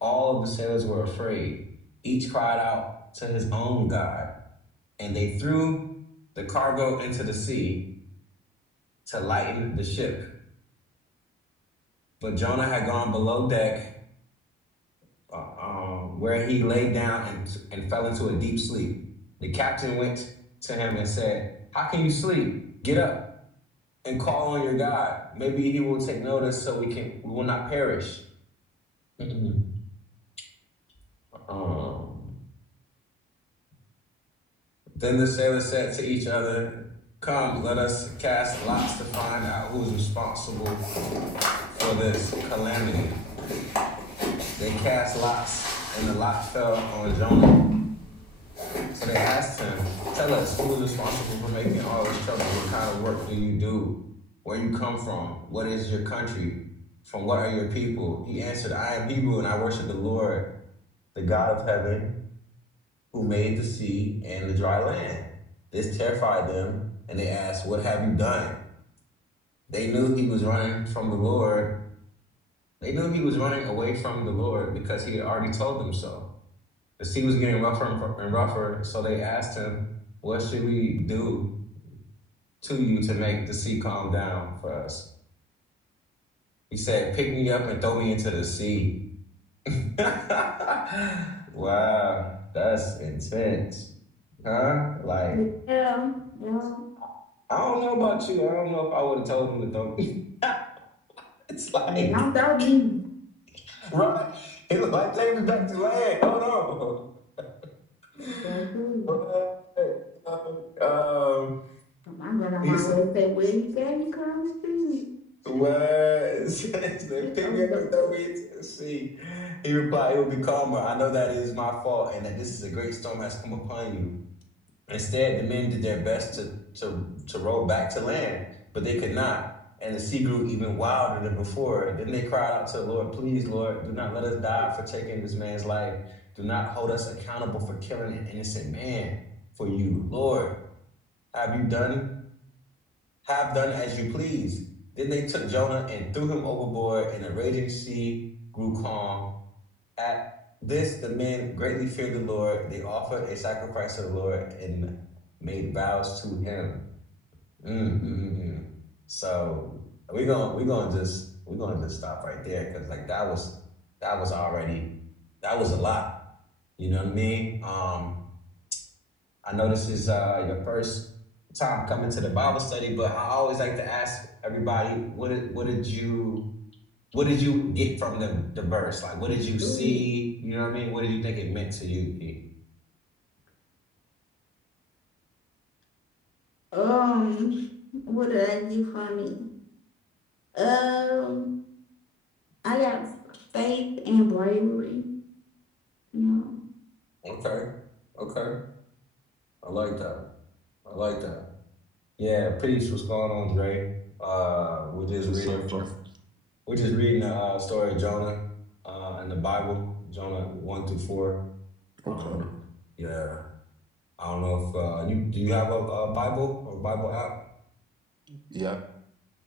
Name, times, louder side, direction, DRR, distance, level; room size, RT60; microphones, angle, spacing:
voice 1, 0.0-1.5 2.0-2.8 3.1-4.3 5.0-5.8 6.4-7.8 9.1-10.3 12.2-13.9 15.3-18.9 19.4-20.3 20.6-21.4 21.7-22.5 22.8-23.1 24.0-28.2 29.2-29.6 31.5-32.3 35.0-36.8 37.2-40.8 41.7-43.2 44.6-47.6 48.9-53.9 54.4-56.6 57.1-60.4 61.2-62.1 63.1-65.3 65.7-66.8 67.1-68.5 69.7-71.7 72.8-76.2 77.0-79.8 80.2-81.5 82.6-85.0 86.7-88.9 89.6-93.9 94.4-95.4 97.0-97.1 97.5-100.1 100.4-100.5 101.6-102.1 103.7-106.9 108.1-108.7 109.1-109.5 109.8-109.9 110.2-111.5 112.6-112.9 115.4-124.1 124.9-126.5 126.7-128.4 128.7-129.4 129.8-135.9 136.4-139.1 139.6-140.5 141.3-142.1 143.2-144.6 144.9-148.2 148.5-149.2 150.0-150.2 150.6-154.9 155.4-156.8 157.6-158.6 159.1-159.8 160.1-163.5 164.0-164.8 165.4-166.0 166.8-168.1 169.4-171.0 171.5-176.4 177.1-182.3 197.2-197.6 198.1-198.6 199.6-200.2 200.8-201.5 202.2-203.8 204.2-205.8 206.7-208.4 208.8-211.3 212.1-212.4 213.0-213.4 214.2-217.3, left 1 dB, 30° left, 1 dB, 1.1 m, -27 dB
sound 1, 38.1-53.4, left 1 dB, 50° left, 1.7 m, -29 dB
voice 2, 95.3-96.1 96.4-96.8 101.9-103.0 108.3-109.1 112.1-115.0 117.2-118.1 179.6-180.0 186.7-187.7 188.1-189.5 190.5-191.5 192.6-193.1 193.5-195.1 196.1-196.6, left 4 dB, 85° left, 3 dB, 0.7 m, -25 dB
voice 3, 205.3-205.9 212.0-212.4 218.3-218.8, right 3 dB, 25° right, 5 dB, 0.4 m, -34 dB
5.9 x 2.1 x 3.6 m, 0.70 s
cardioid pair, 90°, 20 cm